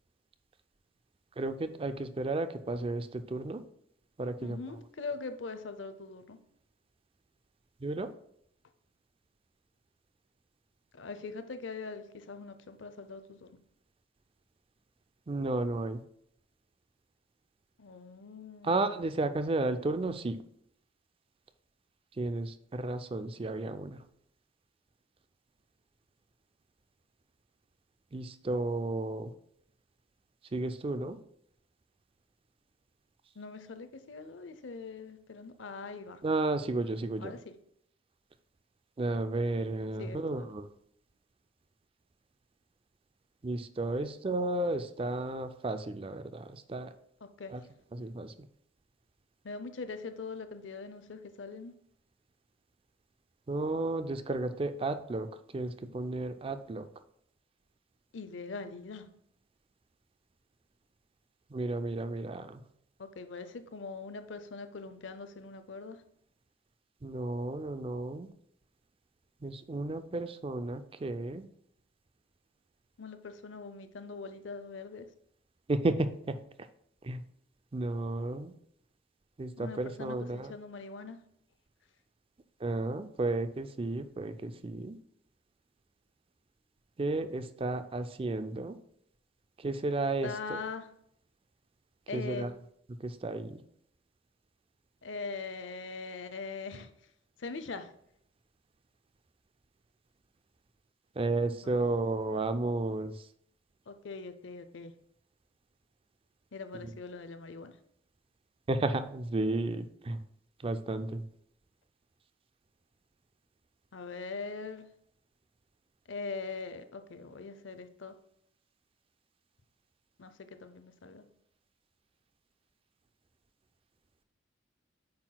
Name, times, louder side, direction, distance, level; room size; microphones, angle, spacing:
voice 1, 1.4-3.6 4.2-4.6 7.8-8.1 15.3-16.0 18.6-20.4 22.2-24.0 28.1-29.3 30.5-31.2 36.2-37.4 39.0-40.7 43.4-46.9 47.5-47.6 47.9-48.3 53.5-55.3 55.5-56.8 61.5-62.6 67.0-68.3 69.4-71.4 75.7-76.4 77.0-77.2 77.7-78.5 79.4-80.5 82.6-85.0 87.0-88.8 89.6-90.6 92.1-92.5 93.0-93.6 101.2-103.2 106.8-106.9 108.7-110.2 110.6-111.2, right 2 dB, 30° right, 0.4 m, -33 dB
voice 2, 4.4-6.4 11.0-13.5 17.8-19.0 33.4-36.2 37.2-37.4 40.0-40.5 47.4-47.5 49.4-51.7 58.1-59.1 63.0-66.0 73.0-75.1 79.6-81.2 90.2-90.9 92.1-92.5 95.0-96.9 97.4-97.9 103.9-104.9 106.5-107.7 113.9-114.9 116.1-118.1 120.2-121.2, left 4 dB, 80° left, 0.6 m, -42 dB
8.6 x 5.8 x 2.3 m
head